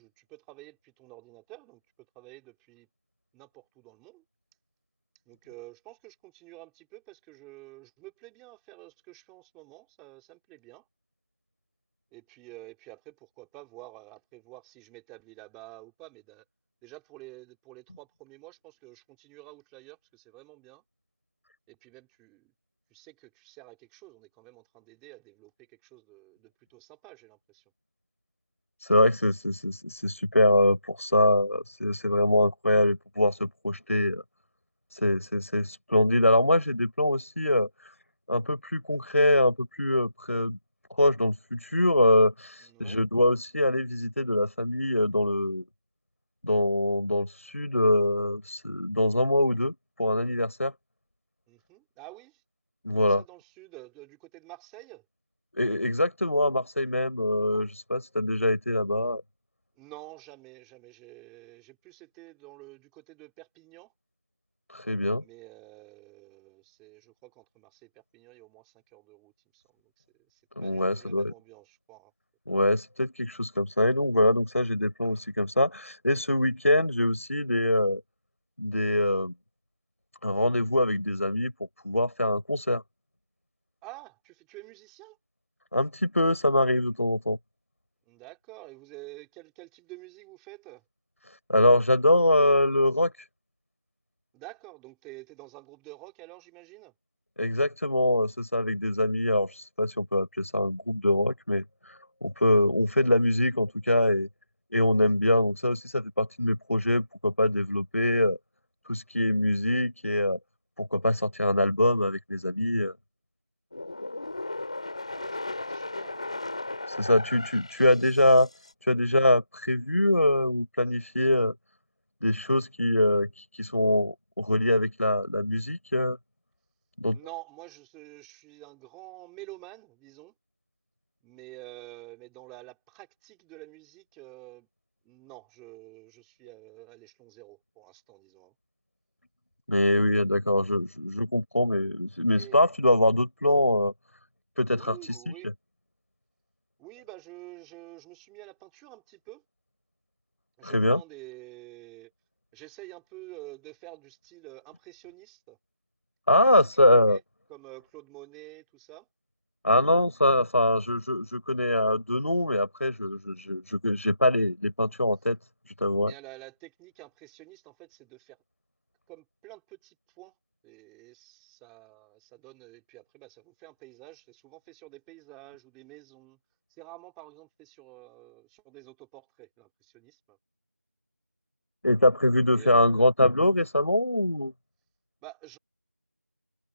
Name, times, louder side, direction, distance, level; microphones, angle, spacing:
voice 1, 0.0-1.8 2.1-2.9 3.3-4.2 5.3-10.8 12.1-16.4 16.8-20.8 21.7-22.5 22.9-27.6 42.6-43.0 51.5-52.4 52.9-55.0 57.5-57.7 59.8-63.9 65.2-70.0 70.3-72.1 83.8-85.2 88.1-90.8 94.3-96.9 115.1-116.4 127.1-130.3 131.2-134.7 135.0-138.5 142.3-142.6 144.7-145.5 146.8-149.4 150.6-152.1 152.5-155.6 156.3-156.6 156.9-157.2 157.5-159.1 166.0-168.4 169.1-170.3 170.6-176.4 176.8-180.4 182.5-183.1 185.2-185.6, right 22 dB, ahead, 4.3 m, -49 dB
voice 2, 28.8-34.2 34.9-37.9 38.3-40.6 41.0-45.6 46.4-50.7 52.8-53.2 55.6-59.2 64.7-65.2 70.6-71.3 72.5-78.0 78.6-79.3 80.2-81.5 81.8-82.8 85.7-87.4 91.5-93.1 97.4-104.3 104.7-108.4 108.9-110.4 110.8-112.9 116.9-118.5 118.8-121.5 122.2-126.2 127.0-127.2 139.7-143.9 144.6-145.3 150.6-151.0 156.3-157.2 159.6-165.4 165.7-166.1 181.8-184.5, left 1 dB, 55° left, 6.3 m, -24 dB
sound 1, 113.7-118.7, left 2 dB, 20° left, 3.6 m, -36 dB
figure-of-eight pair, 180°, 9 cm